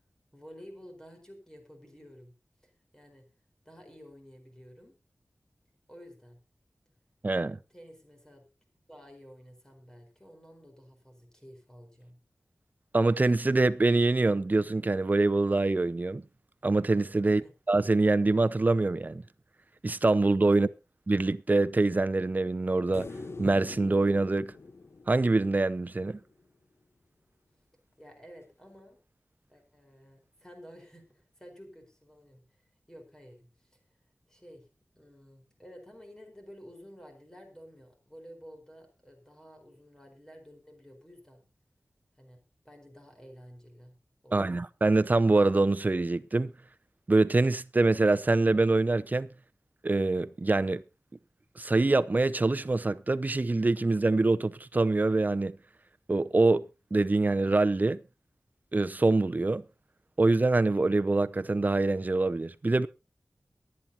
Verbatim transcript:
Voleybolu daha çok yapabiliyorum. Yani daha iyi oynayabiliyorum. O yüzden. He. Tenis mesela daha iyi oynasam belki ondan da daha fazla keyif alacağım. Ama teniste de hep beni yeniyorsun. Diyorsun ki hani voleybolu daha iyi oynuyorum. Ama teniste de hiç daha seni yendiğimi hatırlamıyorum yani. İstanbul'da oynadık birlikte, teyzenlerin evinin orada. Mersin'de oynadık. Hangi birinde yendim seni? Ya evet ama eee, sen de sen çok kötüsün falan diyor. Yok hayır. Şey, hmm, evet ama yine de böyle uzun ralliler dönmüyor. Voleybolda e, daha uzun ralliler dönebiliyor. Bu yüzden hani bence daha eğlenceli Aynen. oluyor. Ben de tam bu arada onu söyleyecektim. Böyle teniste mesela senle ben oynarken e, yani sayı yapmaya çalışmasak da bir şekilde ikimizden biri o topu tutamıyor ve yani o, o dediğin yani rally e, son buluyor. O yüzden hani voleybol hakikaten daha eğlenceli olabilir. Bir de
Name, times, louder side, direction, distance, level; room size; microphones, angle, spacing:
voice 1, 0.3-2.3 2.6-3.3 3.6-5.0 5.9-6.4 7.7-8.5 8.9-12.2 17.2-17.5 20.5-20.7 28.0-29.0 29.5-32.4 32.9-33.8 34.3-41.5 42.2-44.0 44.2-44.6, equal, 10° left, 4.7 m, -51 dB
voice 2, 7.2-7.6 12.9-16.2 16.6-17.4 17.7-19.2 19.8-20.7 21.1-23.1 23.4-24.5 25.1-26.2 44.3-46.5 47.1-49.3 49.8-50.8 51.6-55.6 56.1-56.6 56.9-58.0 58.7-59.6 60.2-62.9, right 2 dB, 35° right, 0.6 m, -25 dB
sound 1, 22.9-26.2 28.8-28.9, left 3 dB, 60° left, 0.7 m, -44 dB
23.0 x 8.8 x 2.8 m
wide cardioid pair, 80°, 5 cm